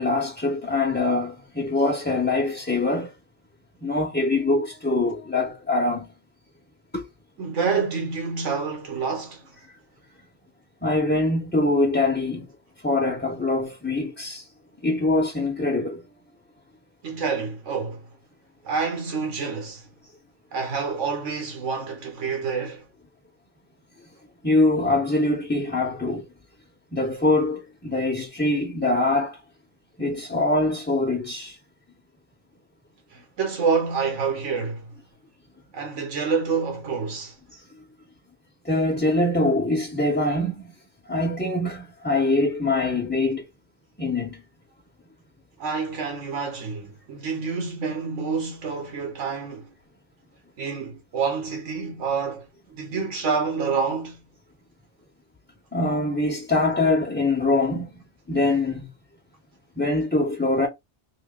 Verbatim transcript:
last trip, and uh, it was a lifesaver. No heavy books to lug around. Where did you travel to last? I went to Italy for a couple of weeks. It was incredible. Italy. Oh, I'm so jealous. I have always wanted to go there. You absolutely have to. The food, the history, the art, it's all so rich. That's what I have here. And the gelato, of course. The gelato is divine. I think I ate my weight in it. I can imagine. Did you spend most of your time in one city or did you travel around? Um, we started in Rome, then went to Florence,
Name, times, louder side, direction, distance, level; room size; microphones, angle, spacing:
voice 1, 0.0-3.1 3.8-6.1 6.9-7.1 10.8-12.5 12.8-14.5 14.8-16.0 24.4-26.3 26.9-29.4 30.0-31.6 38.6-40.7 41.1-43.5 44.0-44.4 55.7-58.9 59.8-60.7, left 2 dB, 10° left, 0.6 m, -23 dB
voice 2, 7.4-9.6 17.0-18.1 18.6-19.8 20.5-22.8 33.1-34.9 35.7-37.4 45.6-49.7 50.6-54.2, right 5 dB, 90° right, 1.4 m, -28 dB
2.8 x 2.8 x 3.6 m
omnidirectional pair, 1.2 m